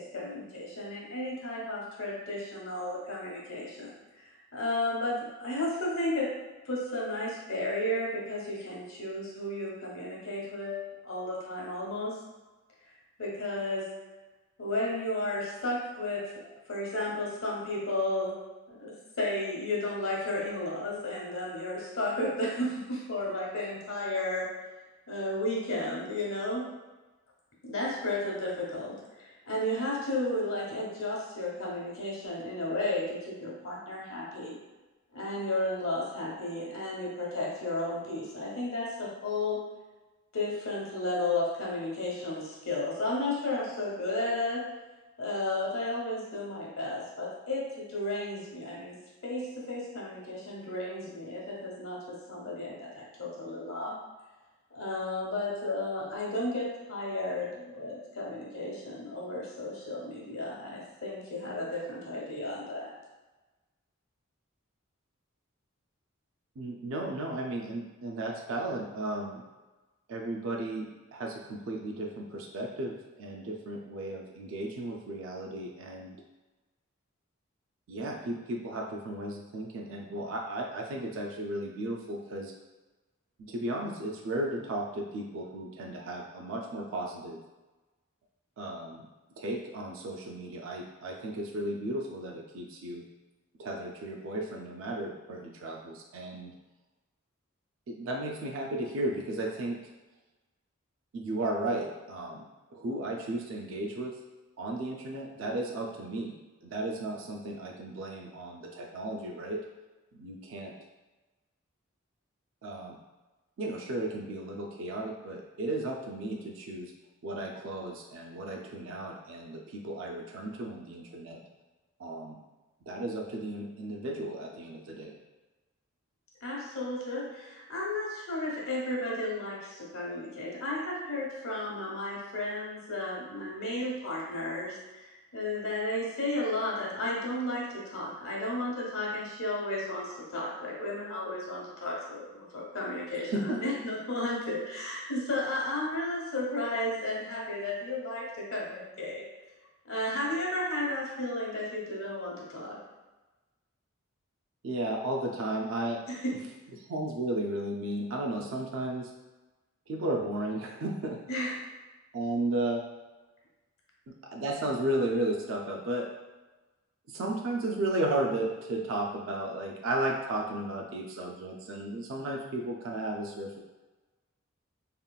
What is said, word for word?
communication in any type of traditional communication. Uh, but I also think it puts a nice barrier because you can choose who you communicate with all the time almost. Because when you are stuck with, for example, some people say you don't like your in-laws and then you're stuck with them for like the entire uh, weekend, you know? That's pretty difficult. And you have to like adjust your communication in a way to keep your partner happy and your in-laws happy and you protect your own peace. I think that's a whole different level of communication skills. I'm not sure I'm so good at it, uh, but I always do my best. But it drains me. I mean, face-to-face communication drains me if it is not with somebody that I totally love. Uh, but uh, I don't get tired with communication over social media. I think you have a different idea on that. N- No, no, I mean, and, and that's valid. Um, everybody has a completely different perspective and different way of engaging with reality. And yeah, pe- people have different ways of thinking. And well, I, I, I think it's actually really beautiful because, to be honest, it's rare to talk to people who tend to have a much more positive um, take on social media. I, I think it's really beautiful that it keeps you tethered to your boyfriend no matter where he travels. And it, that makes me happy to hear because I think you are right. Um, who I choose to engage with on the internet, that is up to me. That is not something I can blame on the technology, right? You can't, um, you know, sure, it can be a little chaotic, but it is up to me to choose what I close and what I tune out and the people I return to on the internet. Um, that is up to the in- individual at the end of the day. Absolutely. I'm not sure if everybody likes to communicate. I have heard from uh, my friends, uh, my male partners, uh, that they say a lot that I don't like to talk. I don't want to talk, and she always wants to talk. Like women always want to talk to, for communication, and men don't want to. So I, I'm really surprised and happy that you like to communicate. Uh, have you ever had that feeling that you didn't want to talk? Yeah, all the time. I It sounds really, really mean. I don't know. Sometimes people are boring, and uh, that sounds really, really stuck up. But sometimes it's really hard to, to talk about. Like I like talking about deep subjects, and sometimes people kind of have a surface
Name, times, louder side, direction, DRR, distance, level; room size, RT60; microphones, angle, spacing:
voice 1, 0.0-3.9 4.2-6.3 6.6-12.2 13.2-13.8 14.6-18.4 18.7-24.5 25.1-26.7 27.6-28.9 29.2-34.6 35.1-39.6 40.3-44.6 45.2-49.0 49.2-53.9 54.7-62.9 126.4-149.2 149.8-152.8 156.2-156.4 161.3-161.5, left 1 dB, 80° left, -3 dB, 0.9 m, -33 dB
voice 2, 66.6-69.4 70.1-76.2 77.9-82.5 83.4-87.4 88.6-89.1 89.4-93.0 93.6-96.5 97.9-99.8 101.1-104.2 104.6-106.3 106.6-109.6 110.1-110.7 112.6-113.0 113.6-116.9 117.2-121.4 122.0-122.4 122.9-125.2 143.3-143.6 154.6-156.0 156.8-159.1 159.9-161.2 162.1-162.9 164.3-166.1 167.1-173.6, right 1 dB, 70° right, 0 dB, 0.4 m, -34 dB
3.6 x 2.3 x 2.3 m, 1.1 s
head